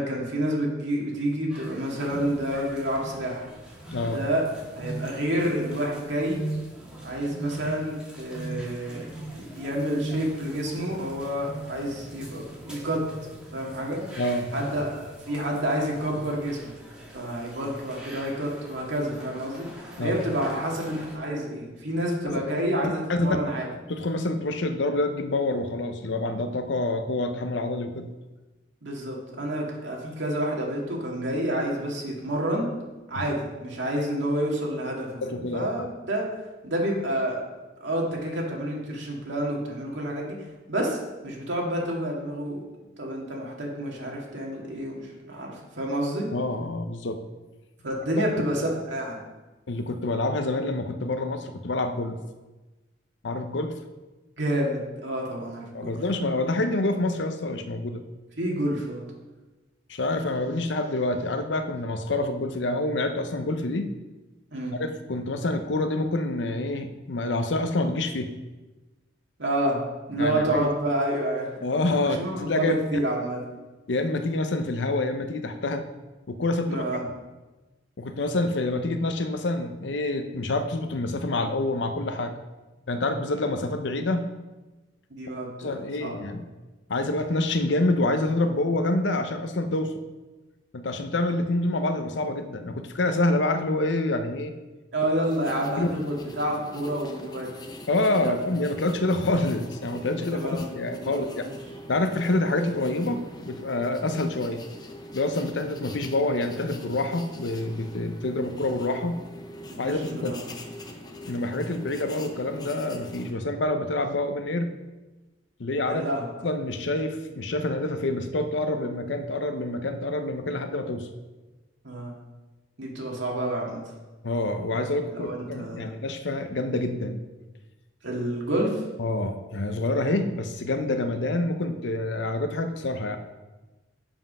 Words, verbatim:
كان في ناس بتجي بتيجي بتبقى مثلا ده بيلعب سلاح، ده هيبقى غير الواحد جاي عايز مثلا يعمل شيب لجسمه، هو عايز يبقى يقط، فاهم حاجه؟ حد في حد عايز يكبر جسمه فهيبط بعد كده هيقط وهكذا، فاهم قصدي؟ هي بتبقى على حسب انت عايز ايه. في ناس بتبقى جايه عايزه تتمرن عادي، تدخل مثلا تخش الضرب ده تجيب باور وخلاص، اللي هو عندها طاقه قوه تحمل عضلي وكده. بالظبط. انا في كذا واحد قابلته كان جاي عايز بس يتمرن عادي، مش عايز ان هو يوصل لهدفه، فده ده بيبقى اه انت كده كده بتعمل نيوتريشن بلان وبتعمل كل الحاجات دي، بس مش بتقعد بقى توجع دماغه طب انت محتاج مش عارف تعمل ايه ومش عارف، فاهم قصدي؟ اه بالظبط. فالدنيا بتبقى ثابته يعني. اللي كنت بلعبها زمان لما كنت بره مصر كنت بلعب جولف. عارف جولف؟ جامد. اه طبعا عارف. بس ده مش موجود، ده حاجه موجوده في مصر اصلا مش موجوده. في جولف برضه. مش عارف، انا ما بقوليش لحد دلوقتي. عارف بقى كنا مسخره في الجولف دي، اول ما لعبت اصلا جولف دي عارف كنت مثلا الكوره دي ممكن ايه العصايه اصلا ما تجيش فيها. اه ان هو تقعد بقى. ايوه ايوه اه تلاقي جاي فيها، يا اما تيجي مثلا في الهواء يا اما تيجي تحتها والكوره ثابته مكانها. وكنت مثلا في لما تيجي تنشن مثلا ايه مش عارف تظبط المسافه مع القوه مع كل حاجه، يعني انت عارف بالذات لو مسافات بعيده دي بقى مثلا ايه يعني عايزه بقى تنشن جامد وعايزه تضرب بقوه جامده عشان اصلا توصل. انت عشان تعمل الاثنين دول مع بعض هتبقى صعبه جدا. انا كنت فاكرها سهله بقى، عارف اللي هو ايه يعني ايه اه يلا يا عم تدخل بتاع الكوره وتودي. اه هي ما طلعتش كده خالص، يعني ما طلعتش كده خالص يعني خالص يعني. انت عارف في الحته دي الحاجات القريبه بتبقى اسهل شويه، اللي اصلا بتهدف مفيش باور، يعني بتهدف بالراحه بتضرب الكوره بالراحه عايز تضرب. انما الحاجات البعيده بقى والكلام ده مفيش. مثلا بقى لو بتلعب بقى اوبن اير اللي هي عارف اصلا مش شايف مش شايف الهدف فين، بس تقعد تقرب للمكان تقرب للمكان تقرب للمكان لحد ما توصل. اه دي بتبقى صعبه قوي عامه. اه وعايز اقول لك يعني ناشفه جامده جدا الجولف. اه يعني صغيره اهي بس جامده جمدان، ممكن عربيات حاجه تكسرها يعني.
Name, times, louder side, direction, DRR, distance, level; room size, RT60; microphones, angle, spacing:
voice 1, 0.0-3.5 4.0-4.4 4.8-6.4 7.0-9.1 9.3-13.0 13.5-14.0 14.5-16.7 17.1-19.7 20.0-23.7 28.8-32.7 33.1-36.3 36.6-37.4 37.8-40.4 40.7-41.0 41.2-42.6 43.0-46.3 47.8-49.2 54.4-56.0 58.4-59.1 64.5-64.8 69.4-71.5 72.0-73.4 76.7-77.0 85.1-86.1 94.9-97.6 98.2-98.4 100.3-101.5 109.8-110.4 115.9-116.3 121.8-122.1 122.8-123.8 125.1-125.9 128.0-128.8, right 1 dB, 85° right, -2 dB, 2.0 m, -29 dB
sound 1, 1.5-21.2, right 2 dB, 5° right, 1.7 m, -41 dB
voice 2, 14.2-14.5 20.0-20.1 22.3-22.4 22.8-23.4 23.9-28.1 33.1-33.2 35.3-35.7 46.3-47.2 49.7-52.2 53.2-53.7 55.7-58.0 59.9-63.9 64.7-68.3 70.2-70.7 71.6-72.8 73.9-75.9 76.3-76.8 78.0-82.4 82.9-84.3 85.6-86.5 86.9-90.0 90.7-94.5 95.8-95.9 97.9-101.3 101.9-104.6 105.1-109.2 109.8-110.6 111.3-114.7 115.6-116.0 116.4-121.1 124.2-127.2 129.0-133.2, left 2 dB, 80° left, 8 dB, 0.7 m, -27 dB
sound 2, 95.2-113.3, equal, 20° left, 0.7 m, -43 dB
7.2 x 5.7 x 5.4 m, 1.2 s
head